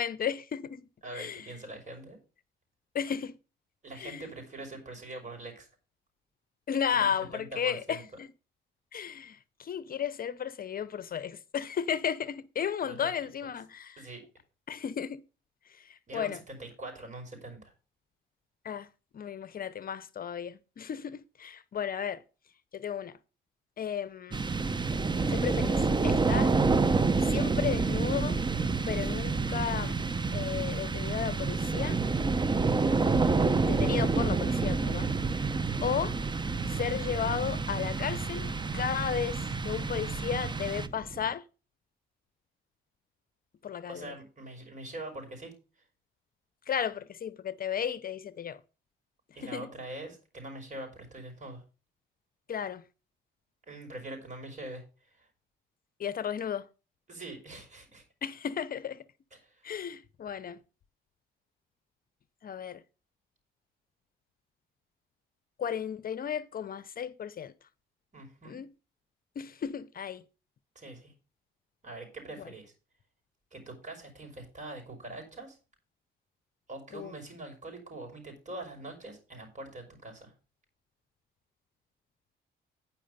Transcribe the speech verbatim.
A ver, ¿qué piensa la gente? La gente prefiere ser perseguida por el ex, con un No, setenta por porque ciento ¿quién quiere ser perseguido por su ex? Es un montón encima. Lógicos. Sí, era un Bueno, setenta y cuatro, no un setenta. ah, bueno, imagínate más todavía. Bueno, a ver, yo tengo una. Em, ¿qué preferís? ¿Estar siempre desnudo, pero nunca eh, detenido a la policía? Detenido por la policía, perdón. O ser llevado a la cárcel cada vez que un policía te ve pasar por la O calle, sea, digo. me, me lleva porque sí. Claro, porque sí, porque te ve y te dice te llevo. Y la otra es que no me lleva, pero estoy desnudo. Claro, Mm, Prefiero que no me lleve. y estar desnudo. Sí. Bueno, a ver, cuarenta y nueve coma seis por ciento. Ujú. ¿Mm? Ahí, Sí, sí. A ver, ¿qué bueno. preferís? ¿Que tu casa esté infestada de cucarachas o que un Uh, vecino alcohólico vomite todas las noches en la puerta de tu casa?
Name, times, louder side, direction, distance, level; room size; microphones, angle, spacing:
voice 1, 0.0-0.9 1.1-1.6 2.9-3.3 4.0-4.2 6.7-8.3 8.9-14.1 14.7-15.2 15.7-16.4 18.6-18.9 19.1-22.2 22.7-23.2 23.8-24.4 25.3-26.6 27.2-28.4 28.9-30.0 30.3-32.0 33.5-35.2 35.8-36.2 36.7-41.4 43.6-44.1 46.7-48.6 49.4-49.7 52.5-52.9 56.0-56.7 58.2-59.0 59.6-60.6 62.4-62.8 65.6-67.5 68.4-68.7 69.4-70.2 76.9-77.1, left 8 dB, 45° left, 0.7 m, -34 dB
voice 2, 1.0-2.2 3.8-5.7 6.9-7.0 7.3-8.0 12.8-13.1 14.0-14.2 16.1-17.7 43.9-45.5 49.3-51.6 53.7-54.8 55.1-55.3 57.1-58.0 59.4-59.6 68.1-68.6 70.8-71.1 71.8-72.7 73.5-75.6 76.7-80.3, right 2 dB, 40° right, 5.8 m, -43 dB
sound 1, 24.3-41.3, right 4 dB, 20° right, 0.8 m, -28 dB
9.9 x 5.9 x 6.6 m
cardioid pair, 90°, 20 cm